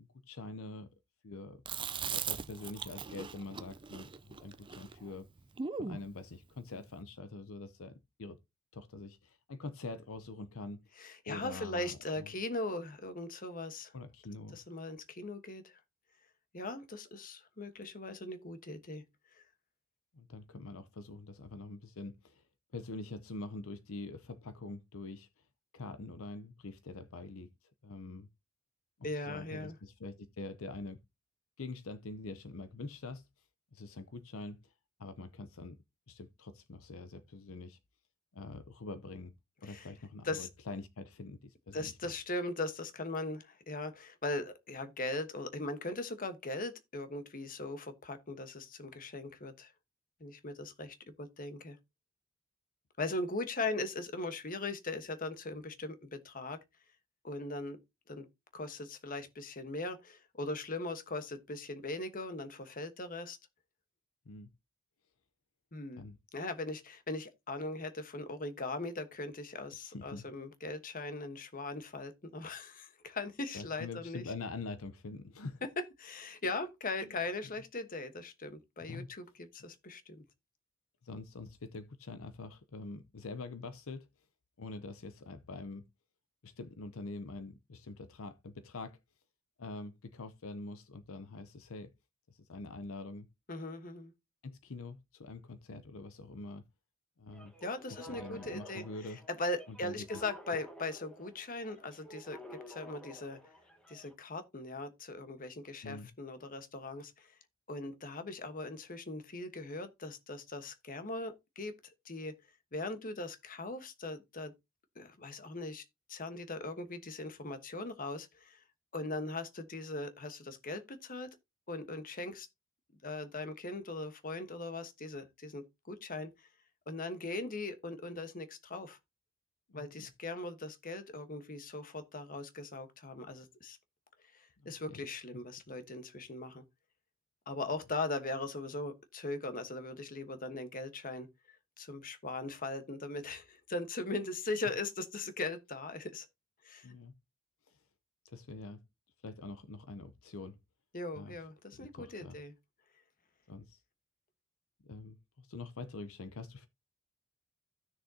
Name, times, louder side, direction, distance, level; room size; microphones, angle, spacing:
voice 1, 0.2-0.9 1.2-1.6 2.1-5.3 5.8-8.4 8.7-10.8 11.3-12.3 13.9-14.6 20.1-22.4 22.7-25.3 25.7-27.5 27.8-28.3 29.2-31.0 31.6-33.3 33.7-34.7 35.0-35.8 36.1-37.8 38.3-39.3 39.6-42.1 64.3-64.5 66.0-66.2 69.8-70.2 73.5-75.6 76.4-76.5 77.0-77.2 78.8-79.1 81.0-84.1 84.6-85.9 86.4-89.0 89.6-91.9 92.3-93.3 94.4-96.7 97.2-97.5 97.9-99.2 99.7-100.2 105.8-106.1 129.7-129.8 134.6-135.0 146.8-147.1 147.7-147.8 148.2-148.8 149.2-150.6 151.1-151.4 151.7-152.4 153.5-153.8 154.8-156.7, left 3 dB, 70° left, 0.7 m, -45 dB
Chewing mastication, 1.6-6.0, right 6 dB, 25° right, 0.5 m, -40 dB
voice 2, 11.0-13.9 14.5-15.8 16.5-19.0 29.0-29.7 39.6-39.9 40.2-40.5 41.7-49.7 50.2-51.8 53.0-56.6 57.2-57.8 58.1-58.3 58.5-63.4 65.7-66.0 66.3-74.2 76.0-80.2 93.5-94.1 97.6-98.8 99.3-103.4 103.9-107.3 107.7-112.3 112.7-114.5 114.9-115.8 116.1-118.6 118.9-121.3 121.7-122.5 123.0-126.3 126.9-129.0 129.7-133.8 134.3-136.6 137.5-146.3 146.6-146.9 150.9-152.5, left 2 dB, 40° left, 1.2 m, -40 dB
sound 1, 97.3-104.1, right 1 dB, 5° left, 1.4 m, -52 dB
15.5 x 6.5 x 2.8 m
head